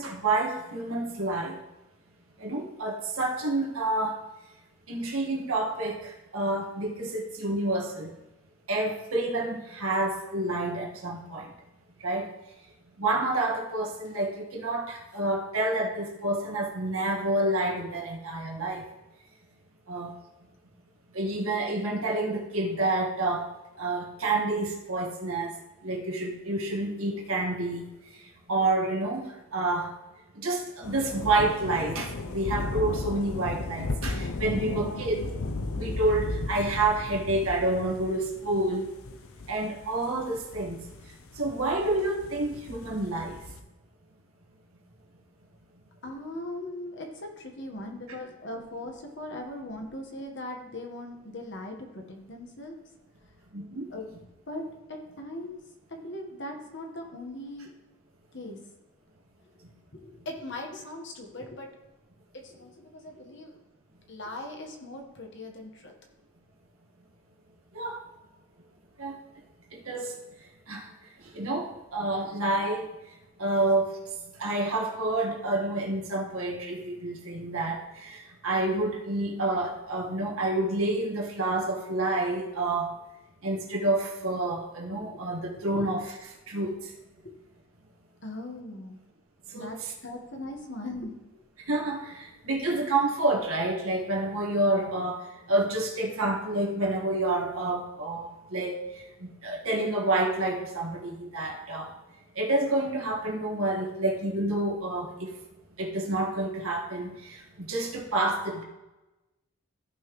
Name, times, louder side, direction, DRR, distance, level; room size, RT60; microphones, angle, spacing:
voice 1, 0.0-1.6 2.4-4.2 4.9-8.1 8.7-11.5 12.0-12.3 13.0-18.8 19.9-20.2 21.1-23.5 23.8-25.5 25.8-27.8 28.2-29.9 30.3-35.2 35.8-38.9 39.5-40.8 41.4-43.4 53.5-53.9 67.7-68.0 69.0-69.2 69.7-70.1 70.7-70.9 71.3-72.9 73.4-74.0 74.4-83.0 83.4-86.1 86.5-86.9 89.5-89.9 91.7-101.9 102.4-105.3 105.8-108.6, right 2 dB, 70° right, 0 dB, 1.8 m, -29 dB
sound 1, 30.8-43.6, left 3 dB, 70° left, 0.6 m, -35 dB
voice 2, 34.5-35.3 46.0-52.7 53.9-54.2 54.5-55.6 55.9-57.7 58.3-58.6 59.9-61.7 62.3-63.5 64.1-65.9 84.9-85.1 85.7-85.8 87.2-87.3 88.2-89.0 89.5-91.1, left 1 dB, 50° left, 2 dB, 1.5 m, -39 dB
15.0 x 5.7 x 3.2 m, 1.0 s
head